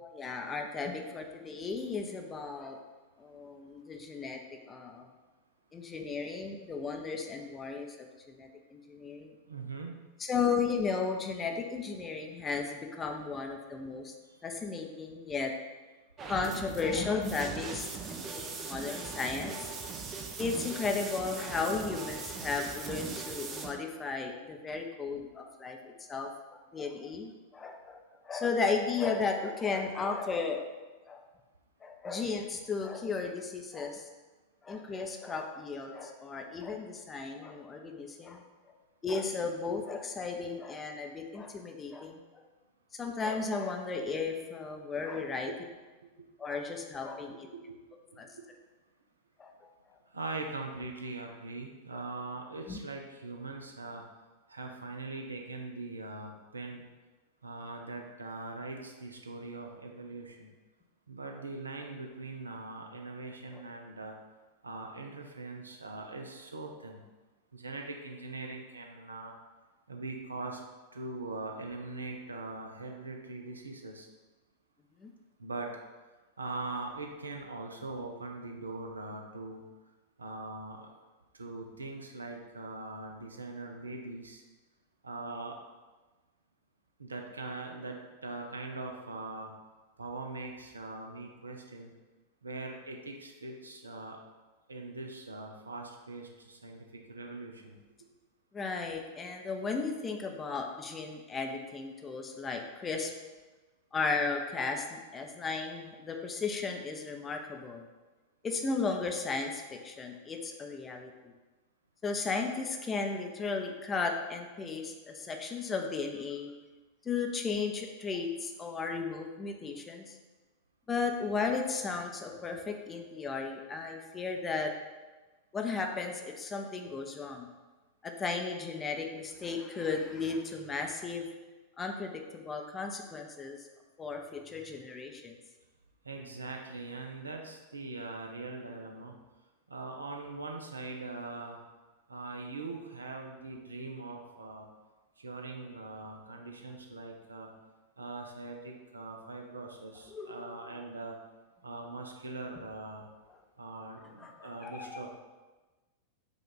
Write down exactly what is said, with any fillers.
Oh, yeah, our topic for today is about um, the genetic uh, engineering, the wonders and worries of genetic engineering. So, you know, genetic engineering has become one of the most fascinating yet controversial topics in modern science. It's incredible how humans have learned to modify the very code of life itself, D N A. So, the idea that we can alter genes to cure diseases, increase crop yields, or even design new organisms is uh, both exciting and a bit intimidating. Sometimes I wonder if uh, we're rewriting or just helping it evolve faster. I completely agree. Uh, it's like humans uh, have finally taken the uh, pen uh, that uh, writes the story of evolution. But the line between uh, innovation and uh, uh, interference uh, is so thin. Genetic engineering can uh, be caused to uh, eliminate uh, hereditary diseases, Hmm. but uh, it can also open the door uh, to uh, to things like uh, designer babies uh, that ki- that uh, kind of uh, power makes uh, me question where ethics fits uh, in this uh, fast-paced scientific revolution. Right, and uh, when you think about gene editing tools like CRISP or Cas S nine, the precision is remarkable. It's no longer science fiction, it's a reality. So scientists can literally cut and paste uh, sections of D N A to change traits or remove mutations. But while it sounds uh, perfect in theory, I fear that what happens if something goes wrong? A tiny genetic mistake could lead to massive, unpredictable consequences for future generations. Exactly, and that's the uh, real dilemma. Uh, on one side, uh, uh, you have the dream of uh, curing uh, conditions like uh, uh, sciatic uh, fibrosis uh, and uh, uh, muscular uh, uh, uh, dystrophy.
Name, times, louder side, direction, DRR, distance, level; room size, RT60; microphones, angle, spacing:
voice 1, 0.0-2.8 3.2-4.4 4.7-5.1 5.7-9.3 10.2-14.1 14.4-15.5 16.2-19.7 20.4-30.6 31.1-31.2 31.8-34.1 34.6-38.4 39.0-42.4 42.9-45.5 46.4-47.5 48.2-48.3 49.4-49.5 52.7-52.8 63.6-63.7 75.0-75.1 98.5-103.1 103.9-107.8 108.4-111.3 112.0-116.5 117.0-120.2 120.9-124.7 125.5-127.5 128.0-131.3 131.8-133.6 134.0-135.4 150.1-150.6 154.0-155.1, left 4 dB, 20° left, 3 dB, 0.5 m, -35 dB
voice 2, 9.5-10.0 14.3-14.4 45.5-45.6 46.0-46.1 47.3-47.8 48.3-48.5 50.1-54.0 54.5-56.8 57.4-60.5 61.1-64.1 64.6-67.0 67.5-69.4 69.9-70.6 70.9-74.1 75.4-75.7 76.4-79.6 80.2-80.9 81.3-84.4 85.0-85.6 87.0-89.5 90.0-91.9 92.4-94.2 94.7-97.8 136.0-139.1 139.7-141.6 142.1-144.7 145.2-147.5 148.0-151.1 151.6-153.1 153.6-155.1, right 3 dB, 75° right, 2 dB, 0.5 m, -41 dB
sound 1, 16.2-23.7, right 4 dB, 25° right, 0.5 m, -40 dB
4.9 x 2.4 x 3.8 m, 1.2 s
figure-of-eight pair, 90°, 0 cm